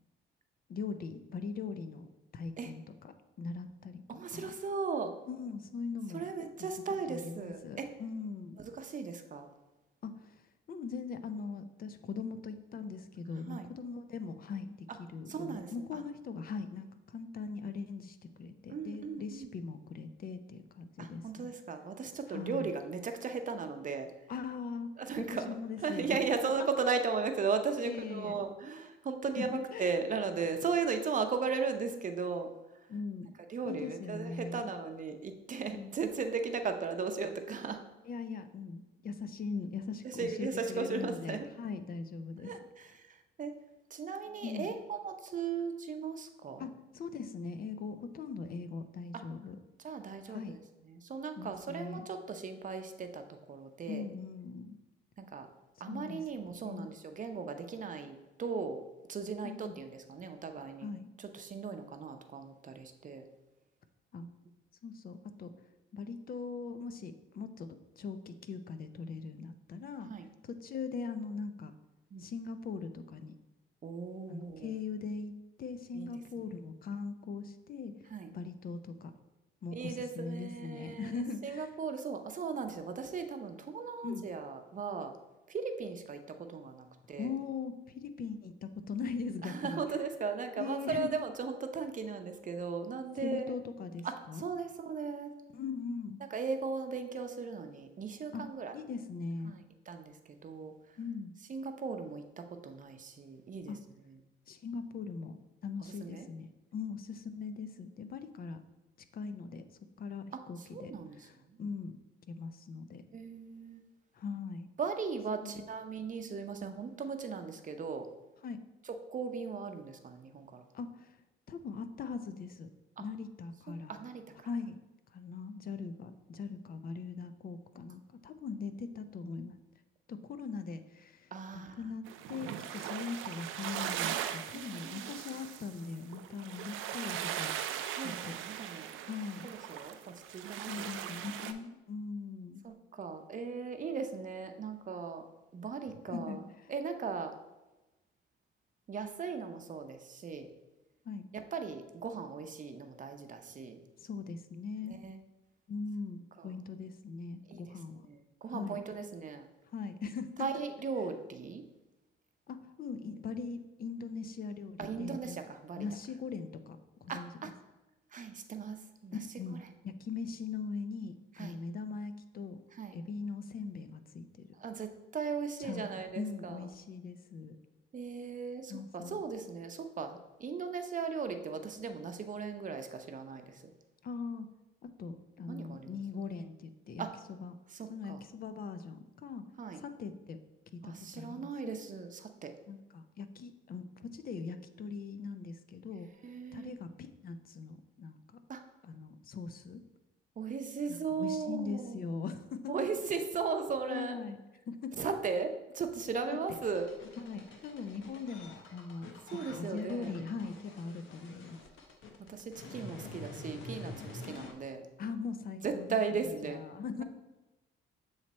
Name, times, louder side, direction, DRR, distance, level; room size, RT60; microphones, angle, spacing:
voice 1, 0.7-4.5 5.3-6.3 6.6-6.7 7.1-8.6 10.0-10.4 10.7-21.5 22.3-22.7 24.3-24.9 25.2-26.2 26.6-26.7 27.8-28.4 29.4-30.1 32.9-33.3 33.6-34.7 35.7-35.9 38.0-42.6 44.4-44.7 46.6-49.6 50.3-50.5 51.4-52.1 53.9-54.8 55.9-56.2 56.6-56.9 59.4-59.8 60.8-61.1 64.1-64.3 64.8-65.5 65.9-70.1 70.4-71.7 72.2-73.3 74.3-75.3 75.6-77.9 78.3-79.1 79.6-81.8 84.0-84.3 87.2-89.8 90.6-91.1 93.2-94.5 95.5-96.2 98.3-98.4 98.7-99.5 101.0-101.4 103.7-103.8 104.5-108.6 109.1-109.6 110.0-112.0 112.3-113.0 114.1-114.7 115.4-115.7 118.4-118.6 120.7-121.2 121.5-122.7 123.0-124.0 124.3-124.8 125.1-129.6 130.1-137.5 138.0-138.4 139.1-139.5 140.5-142.6 146.1-146.7 151.1-151.3 154.0-155.0 155.7-158.1 158.5-158.8 159.7-160.5 162.5-165.4 165.8-167.5 169.1-172.6 172.9-174.5 175.6-177.6 178.7-179.2 184.0-184.5 184.8-187.5 187.9-189.4 189.8-190.4 190.7-191.7 192.7-196.1 196.5-198.4 198.8-199.8 200.9-202.9 203.9-204.4 204.7-204.9 206.3-206.6 207.2-211.6 214.2-214.4 215.0-217.0, left 5 dB, 50° left, 11 dB, 0.5 m, -41 dB
voice 2, 4.1-5.1 6.1-7.9 8.6-9.5 13.5-13.7 15.3-15.7 18.7-19.5 21.0-24.1 25.0-25.5 25.8-32.5 33.5-37.8 40.2-41.4 42.4-42.9 43.4-43.5 43.9-46.7 49.8-50.6 50.9-53.2 53.5-54.0 55.2-55.5 55.8-58.8 59.1-60.9 61.2-63.2 64.2-64.3 70.1-70.3 72.1-72.2 73.8-74.7 76.0-76.1 78.1-78.3 79.7-81.1 81.4-85.1 85.5-87.3 89.4-93.4 94.4-95.3 96.3-98.7 99.5-99.6 99.9-100.1 100.4-100.7 101.5-102.2 102.6-103.7 106.0-106.3 110.7-111.2 113.1-113.8 114.8-118.1 119.1-120.6 123.0-123.1 123.9-124.5 131.3-131.8 134.5-135.1 137.9-138.9 139.4-140.7 141.0-141.2 142.6-145.2 145.5-146.4 146.7-147.3 148.9-150.5 151.3-153.8 155.0-155.2 156.4-156.5 157.5-157.6 158.1-159.4 160.4-161.6 164.8-165.9 167.1-167.5 168.1-169.2 171.4-171.6 172.8-173.0 174.6-176.7 177.9-183.4 185.5-185.9 187.0-187.1 187.8-188.2 189.6-189.8 190.8-192.5 196.2-196.7 198.5-198.6 200.4-202.0 202.7-204.2 205.0-205.5 205.7-206.9 209.3-210.1 212.3-214.8 215.6-216.6, right 5 dB, 40° right, 7 dB, 0.7 m, -37 dB
sound 1, 132.1-141.5, right 10 dB, 85° right, 0.4 m, -39 dB
sound 2, 206.5-214.5, left 3 dB, 75° left, 0.9 m, -48 dB
7.1 x 3.2 x 4.2 m, 1.0 s
cardioid pair, 90°, 20 cm